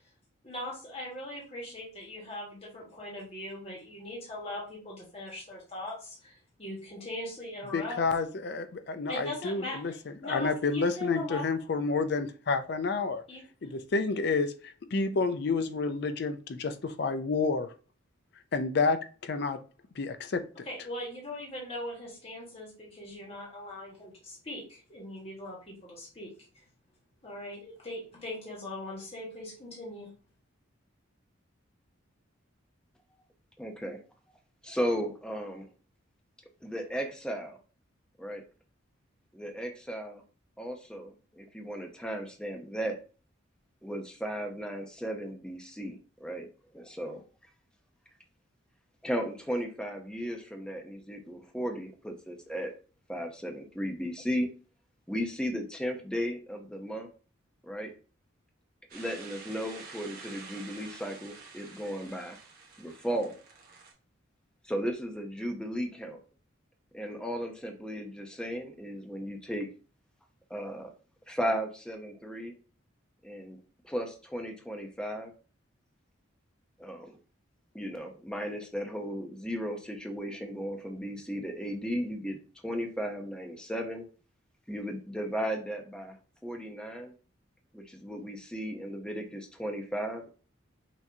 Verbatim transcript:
No, so I really appreciate that you have a different point of view, but you need to allow people to finish their thoughts. You continuously interrupt. Because uh, no, I do matter. listen, no, and I've been listening to him for more than half an hour. You, the thing is, people use religion to justify war, and that cannot be accepted. Okay, well, you don't even know what his stance is because you're not allowing him to speak, and you need to allow people to speak. All right, thank, thank you. That's all I want to say. Please continue. Okay, so um, the exile, right? The exile also, if you want to timestamp that, was five ninety-seven B C, right? And so counting twenty-five years from that in Ezekiel forty puts us at five seventy-three B C. We see the tenth day of the month, right? Letting us know, according to the Jubilee cycle, it's going by the fall. So this is a Jubilee count. And all I'm simply just saying is when you take uh, five seventy-three and plus twenty twenty-five, um, you know, minus that whole zero situation going from B C to A D, you get twenty-five ninety-seven. You would divide that by forty-nine, which is what we see in Leviticus twenty-five,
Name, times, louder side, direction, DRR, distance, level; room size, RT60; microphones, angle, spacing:
voice 1, 0.4-8.0 9.1-11.4 13.3-13.4 20.6-26.3 27.2-30.1, left 1 dB, 30° left, -4 dB, 1.6 m, -40 dB
voice 2, 7.7-13.2 13.6-17.7 18.5-19.6 20.0-20.4, left 4 dB, 55° left, 10 dB, 0.5 m, -29 dB
voice 3, 33.6-34.0 34.6-35.7 36.6-37.6 38.2-38.4 39.3-40.2 40.6-43.0 43.8-47.2 49.0-52.7 53.1-54.5 55.1-57.1 57.6-57.9 58.9-62.4 62.8-63.3 64.6-66.2 66.9-69.7 70.5-70.9 71.3-72.5 73.2-75.3 76.8-77.2 77.7-84.0 84.7-86.2 86.4-87.1 87.7-90.3, equal, 5° left, 4 dB, 0.6 m, -35 dB
sound 1, 58.9-63.9, right 4 dB, 45° right, 1.2 m, -48 dB
5.8 x 3.0 x 2.7 m, 0.37 s
head